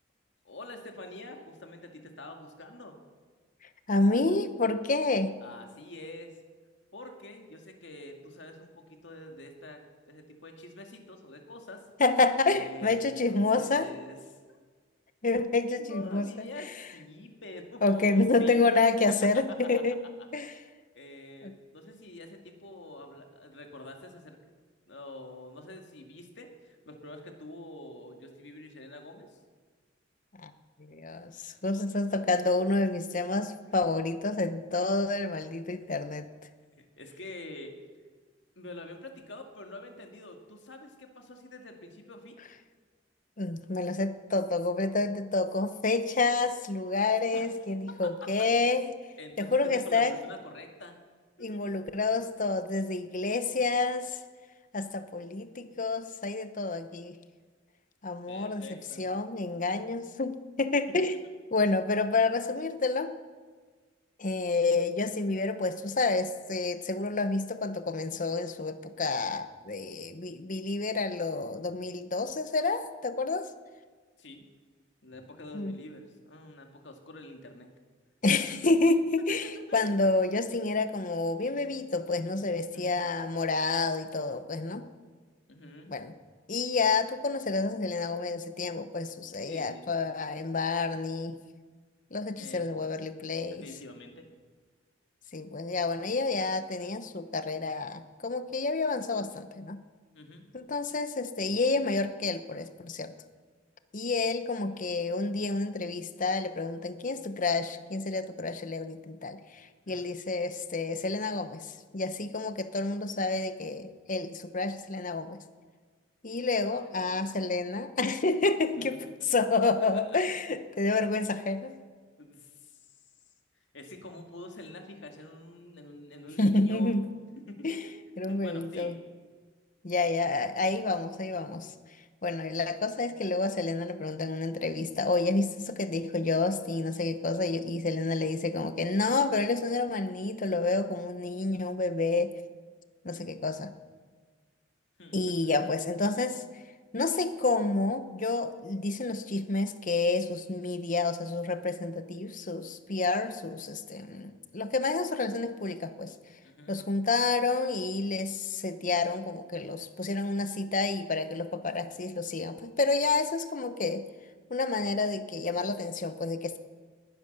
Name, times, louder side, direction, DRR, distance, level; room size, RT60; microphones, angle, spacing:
voice 1, 0.4-3.0 5.4-6.4 6.9-9.8 10.1-11.9 12.5-14.2 15.8-18.6 19.1-19.2 20.9-24.4 24.9-29.4 36.8-37.8 38.6-42.4 47.3-47.5 49.2-51.0 51.4-51.6 58.3-59.1 60.9-61.2 74.2-74.5 75.0-77.7 79.4-79.9 82.7-83.1 85.5-85.9 89.4-90.0 92.4-92.8 93.5-94.3 100.1-100.5 109.9-110.1 116.6-117.4 119.8-120.2 122.2-122.8 123.7-127.0 127.5-127.8 128.3-129.0 145.0-145.3 156.4-156.8, left 2 dB, 70° left, 4 dB, 2.2 m, -46 dB
voice 2, 3.9-5.4 12.0-13.9 15.2-16.5 17.8-20.0 20.3-20.6 21.4-21.6 30.4-30.5 30.8-36.3 43.4-48.9 49.4-50.2 51.4-54.2 54.7-57.2 58.0-61.2 61.5-63.1 64.2-73.5 75.5-75.8 78.2-84.9 85.9-86.1 86.5-91.4 92.1-93.6 95.3-99.8 100.5-103.1 103.9-115.4 116.2-121.7 126.4-127.1 127.6-127.8 128.2-128.9 129.8-131.7 132.2-142.3 143.0-143.7 145.1-146.4 146.9-156.1 156.7-164.1 164.5-166.6, left 3 dB, 45° left, 11 dB, 1.0 m, -29 dB
20.0 x 10.5 x 6.7 m, 1.5 s
head